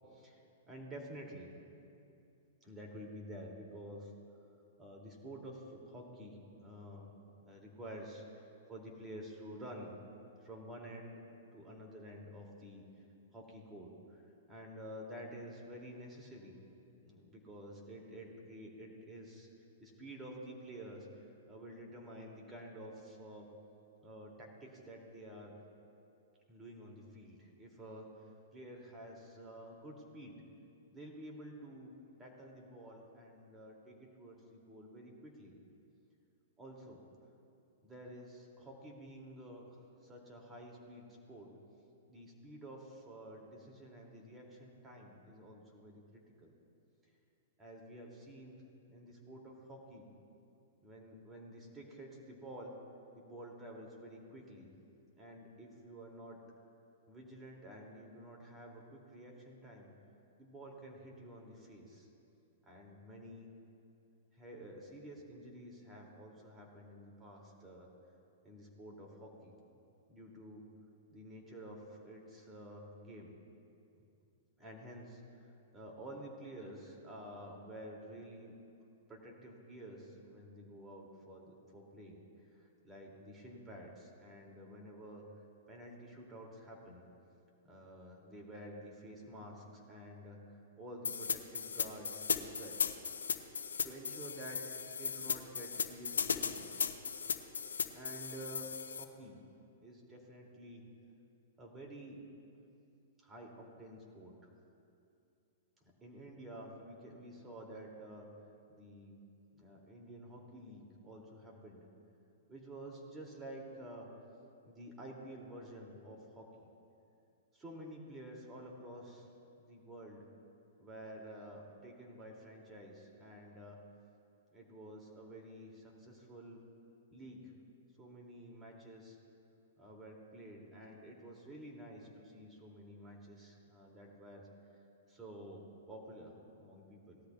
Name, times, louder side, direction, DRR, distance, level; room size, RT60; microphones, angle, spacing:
voice 1, 0.7-1.5 2.6-4.1 4.8-7.1 7.4-9.9 10.4-11.2 11.5-12.8 13.3-16.6 17.0-19.5 19.8-23.5 24.0-25.5 26.5-28.1 28.5-30.4 30.9-31.9 32.2-35.5 36.6-37.0 37.8-41.5 42.1-46.5 47.6-48.6 48.9-50.1 50.8-52.7 53.1-54.7 55.2-56.4 57.1-59.9 60.4-62.1 62.7-63.5 64.3-67.9 68.4-69.5 70.1-70.7 71.1-73.3 74.6-78.5 79.1-82.2 82.5-85.2 85.7-87.0 87.6-92.8 93.8-96.9 97.4-97.5 97.9-99.4 99.8-100.8 101.6-102.2 103.2-104.3 106.0-108.3 108.7-109.2 109.6-111.8 112.5-114.1 114.6-116.7 117.5-119.3 119.6-120.2 120.8-123.8 124.5-126.6 127.1-127.5 128.0-129.2 129.8-134.5 135.1-137.2, right 1 dB, 15° right, -1 dB, 2.5 m, -50 dB
sound 1, 91.0-99.0, left 6 dB, 85° left, 0.7 m, -36 dB
18.5 x 13.0 x 2.3 m, 2.6 s
hypercardioid pair, 125°, 0 cm